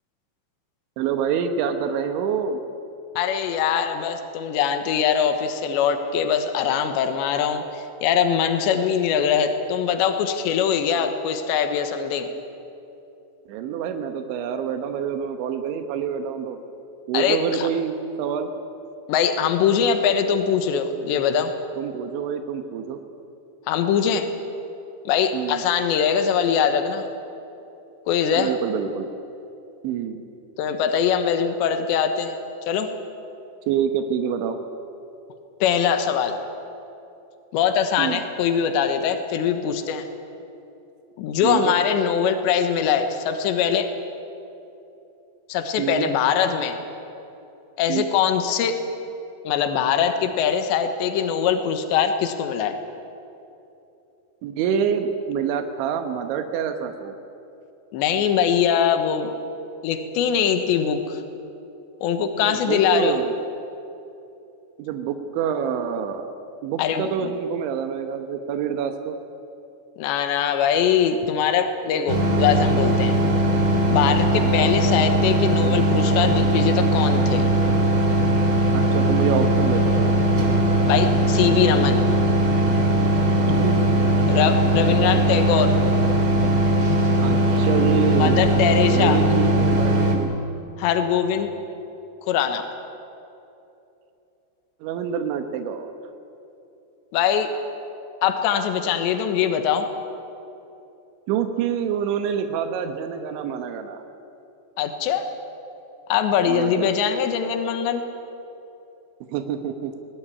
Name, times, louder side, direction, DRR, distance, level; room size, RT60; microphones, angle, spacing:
voice 1, 1.0-2.6 13.5-16.6 17.1-18.5 21.8-23.0 25.3-25.6 28.4-29.1 29.8-30.2 33.7-34.6 38.0-38.2 41.4-41.8 45.8-46.1 47.9-48.0 54.4-57.1 62.4-63.3 64.8-66.3 66.6-69.2 74.3-74.5 78.7-80.1 83.5-84.0 87.2-90.3 94.8-95.9 101.3-104.0 106.5-106.9 109.3-110.0, right 8 dB, 90° right, 7 dB, 3.5 m, -26 dB
voice 2, 3.2-12.3 17.1-17.7 19.1-21.5 23.7-24.3 25.1-27.0 28.1-28.5 30.6-32.3 32.7-32.9 35.6-36.4 37.5-40.1 41.2-43.9 45.5-46.8 47.8-48.8 49.4-52.8 57.9-59.3 59.8-61.2 62.0-63.2 66.8-67.1 70.0-73.2 73.9-77.5 80.8-82.0 84.3-85.7 88.2-89.2 90.8-91.5 92.3-92.7 97.1-97.5 98.2-99.9 104.8-105.3 106.1-108.0, left 8 dB, 80° left, 7 dB, 3.5 m, -22 dB
sound 1, 72.1-90.1, right 1 dB, 35° right, 2.8 m, -19 dB
22.5 x 18.0 x 10.0 m, 2.8 s
omnidirectional pair, 5.2 m